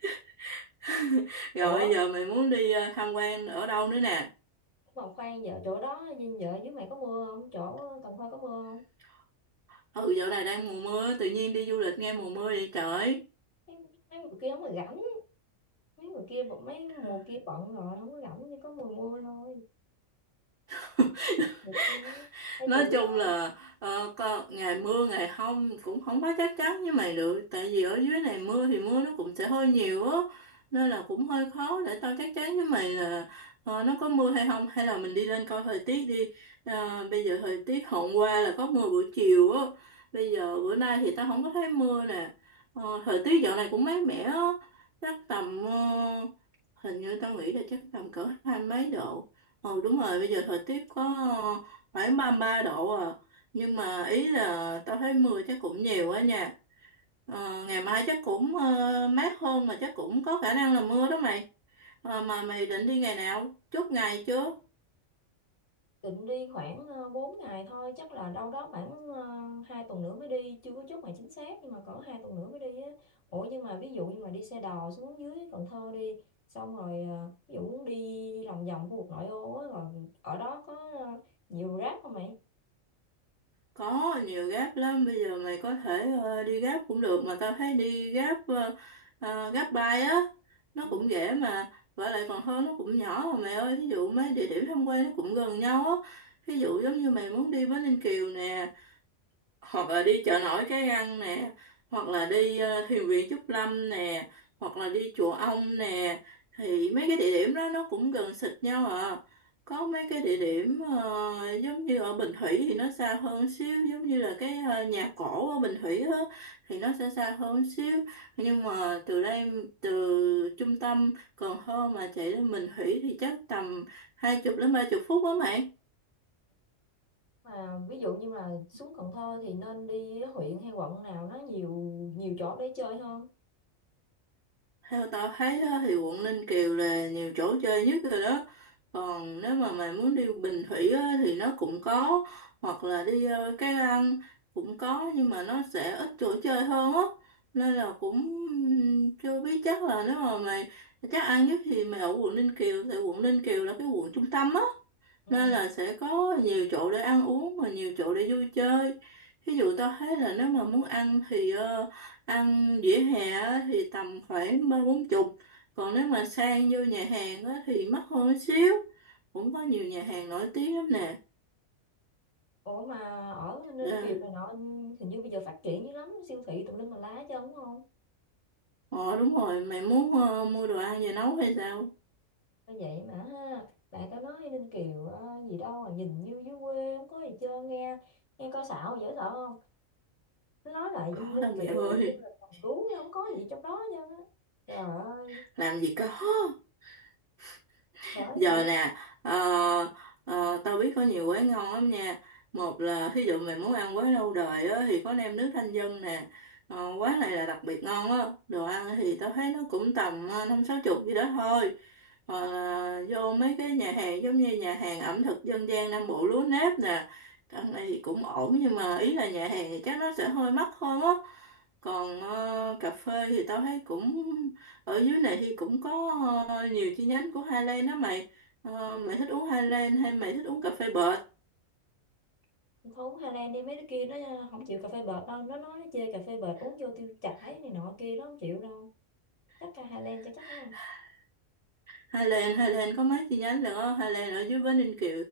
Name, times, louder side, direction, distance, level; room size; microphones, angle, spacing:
voice 1, 0.0-4.3 9.9-13.3 17.0-17.3 20.7-42.3 42.7-44.6 45.0-46.3 46.8-49.2 49.6-53.2 53.5-56.5 56.8-56.9 57.3-61.5 61.8-64.6 83.8-90.3 90.7-91.7 92.0-98.9 99.6-109.2 109.7-125.7 134.8-147.1 147.5-154.8 155.3-171.2 173.8-174.2 178.9-181.9 191.2-192.2 194.7-194.8 195.3-196.6 196.8-197.1 197.4-197.6 197.9-221.6 221.8-228.3 228.6-231.2 240.4-241.1 241.9-245.2, right 3 dB, 45° right, 1.2 m, -29 dB
voice 2, 1.6-1.9 4.9-8.9 13.7-15.2 16.0-19.6 21.6-22.2 22.6-23.3 57.6-57.7 66.0-72.9 73.3-76.2 76.5-81.2 81.5-82.4 90.8-91.1 127.4-133.3 155.3-155.6 172.7-177.9 182.7-188.0 188.4-189.6 190.6-192.3 192.6-194.3 194.7-195.5 198.1-198.7 228.9-229.1 232.8-238.9 239.6-240.7, left 2 dB, 60° left, 2.8 m, -38 dB
9.3 x 3.7 x 2.7 m
omnidirectional pair, 1.4 m